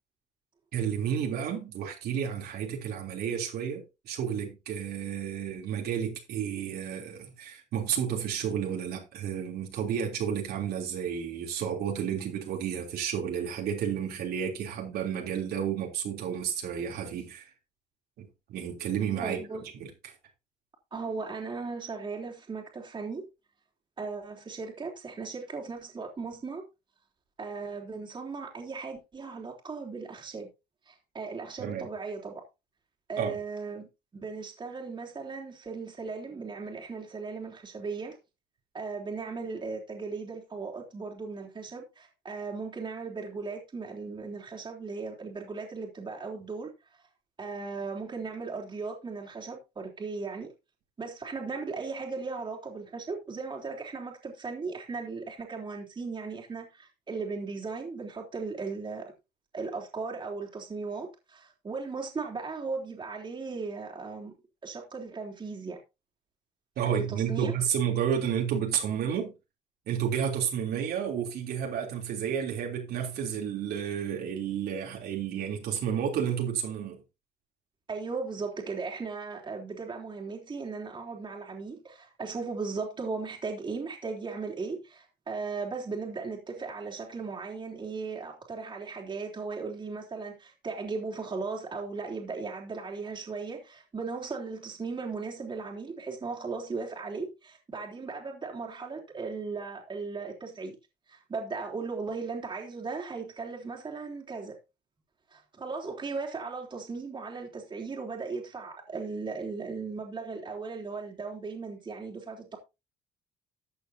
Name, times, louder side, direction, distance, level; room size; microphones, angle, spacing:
voice 1, 0.7-17.5 18.2-19.4 19.7-20.1 31.6-31.9 33.2-33.4 66.8-69.3 69.9-77.0, right 8 dB, 70° right, 3.5 m, -31 dB
voice 2, 19.2-19.7 20.9-23.2 24.0-26.6 27.4-30.5 30.9-32.4 33.1-38.2 38.7-46.7 47.4-50.5 51.0-59.1 59.5-64.3 64.6-65.8 66.8-67.5 77.9-100.8 101.1-104.6 105.3-112.6, right 4 dB, 25° right, 3.7 m, -37 dB
14.5 x 8.3 x 2.9 m
cardioid pair, 110°, 17 cm